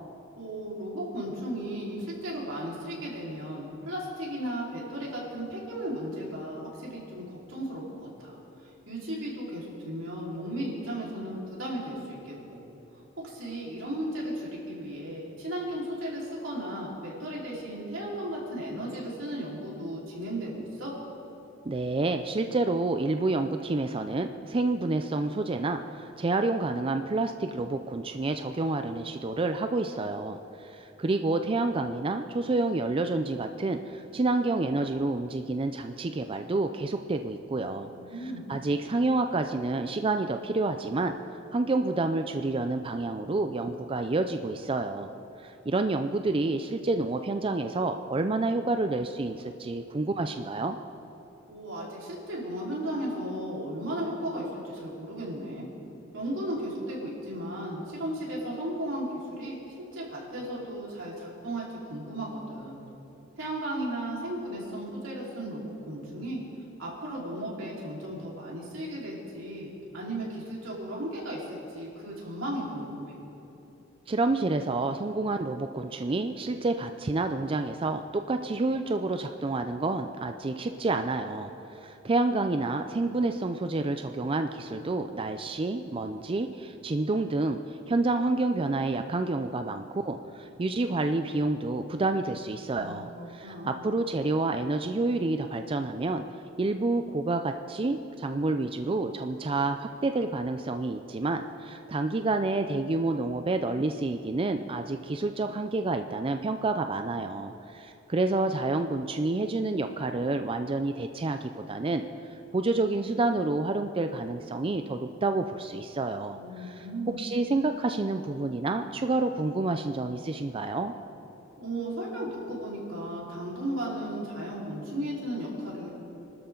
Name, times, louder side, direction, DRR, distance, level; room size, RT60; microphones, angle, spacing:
voice 1, 0.4-8.4 8.9-12.6 13.2-20.9 37.6-38.4 51.5-55.7 56.1-59.1 59.3-59.6 59.9-62.8 63.3-66.4 66.8-73.1 92.7-93.8 116.3-117.2 121.6-125.9, right 1 dB, 85° right, -5 dB, 4.3 m, -35 dB
voice 2, 21.7-37.9 38.2-41.2 41.5-45.1 45.4-50.8 74.1-81.5 81.8-96.2 96.6-112.0 112.5-116.8 117.2-120.9, right 2 dB, 25° right, 7 dB, 0.4 m, -29 dB
27.5 x 12.5 x 3.9 m, 3.0 s
head